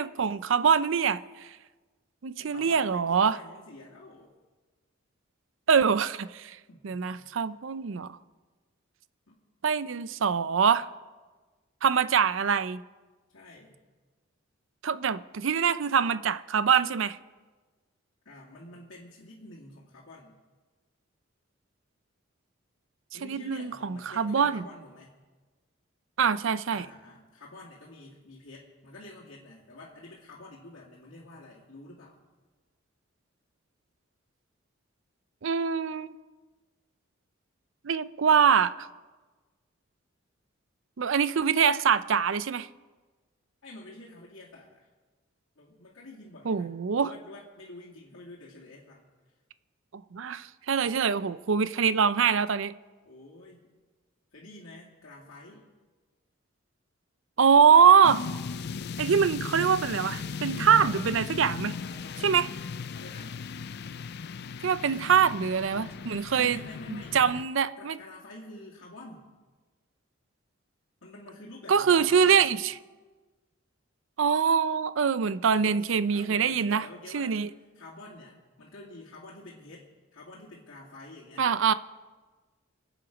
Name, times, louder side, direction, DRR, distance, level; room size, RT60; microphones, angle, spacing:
voice 1, 0.0-1.5 2.2-3.4 5.7-6.6 6.8-8.2 9.6-10.9 11.8-12.8 14.8-17.2 23.2-24.6 26.2-26.9 35.4-36.2 37.8-38.9 41.0-42.7 46.5-47.1 50.1-52.7 57.4-58.2 59.0-61.7 62.2-62.5 64.6-66.6 66.9-68.0 71.7-72.7 74.2-76.8 77.1-77.5 81.4-81.7, right 6 dB, 70° right, 15 dB, 0.5 m, -24 dB
voice 2, 2.4-4.3 6.7-7.3 9.3-9.4 13.3-13.8 18.2-20.4 23.1-25.2 26.7-32.2 43.6-44.9 45.6-46.7 47.0-49.1 53.0-53.7 54.3-55.7 60.5-61.2 61.8-62.4 62.9-63.4 66.3-67.2 67.8-69.3 71.0-72.5 75.4-75.8 76.1-81.7, left 2 dB, 75° left, -6 dB, 2.3 m, -48 dB
sound 1, 58.0-67.4, left 5 dB, 55° left, 0.4 m, -37 dB
25.0 x 8.9 x 5.1 m, 1.3 s
head